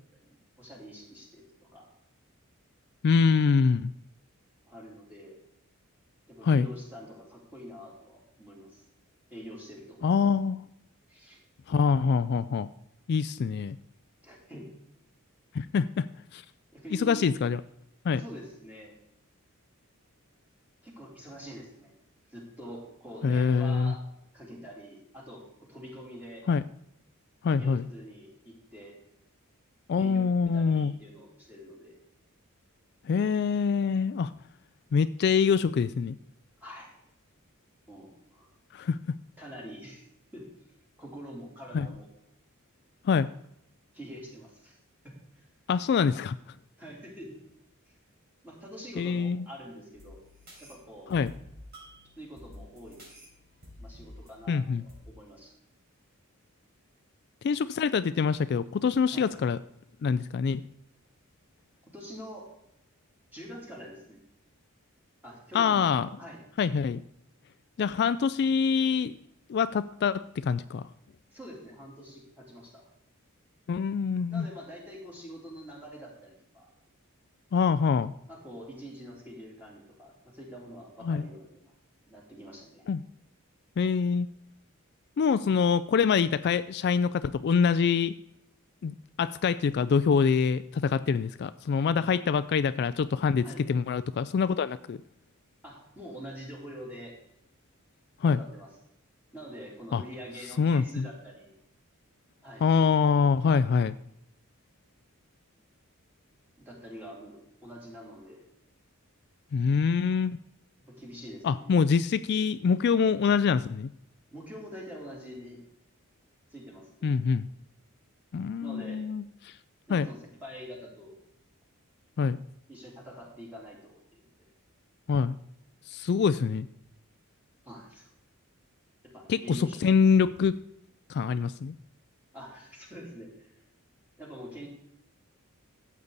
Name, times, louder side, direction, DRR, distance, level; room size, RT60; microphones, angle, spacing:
voice 1, 0.2-1.4 1.7-1.9 4.7-5.4 6.3-8.8 9.3-10.0 11.1-11.4 14.2-14.7 16.7-17.2 18.2-19.0 20.8-21.9 22.3-24.0 24.3-26.5 27.6-28.9 30.0-31.9 36.6-36.9 37.9-38.5 39.4-40.1 40.3-40.5 41.0-42.1 43.9-44.8 45.0-45.5 46.8-47.4 48.4-50.2 50.6-51.1 52.2-53.1 53.8-55.5 59.1-59.2 61.9-62.5 63.3-64.2 65.2-66.4 71.3-72.9 74.3-76.7 78.3-81.6 82.1-82.9 93.4-93.6 95.6-97.1 98.2-98.7 99.3-101.5 102.4-102.6 103.4-103.6 106.6-108.4 110.8-111.9 114.3-115.6 116.5-117.2 118.6-119.0 119.9-121.2 122.7-124.5 125.9-126.0 127.6-128.1 129.0-129.8 132.3-133.6 134.2-134.7, equal, 10° right, -3 dB, 3.3 m, -45 dB
voice 2, 3.0-3.9 6.4-6.7 10.0-10.7 11.7-12.7 13.1-13.8 15.5-16.1 16.3-16.4 16.9-17.6 18.0-18.2 23.2-23.9 26.5-26.6 27.4-27.9 29.9-30.9 33.0-34.3 34.9-36.2 38.7-39.2 41.7-41.9 43.0-43.3 45.7-46.4 49.0-49.5 51.1-51.3 54.5-54.8 57.4-59.6 60.0-60.6 65.5-66.1 66.6-67.0 67.8-69.1 69.5-70.9 73.7-74.5 77.5-78.1 81.0-81.3 82.9-83.0 83.8-84.3 85.2-88.1 88.8-95.0 98.2-98.4 99.9-100.0 100.6-101.1 102.6-103.9 109.5-110.4 111.4-113.9 117.0-117.5 118.3-119.6 119.9-120.1 122.2-122.4 125.1-125.4 125.9-126.7 129.3-130.5 131.1-131.7, left 6 dB, 50° left, 14 dB, 0.3 m, -25 dB
sound 1, 49.9-55.0, left 1 dB, 45° right, 4.4 m, -51 dB
14.0 x 8.4 x 4.0 m, 0.78 s
head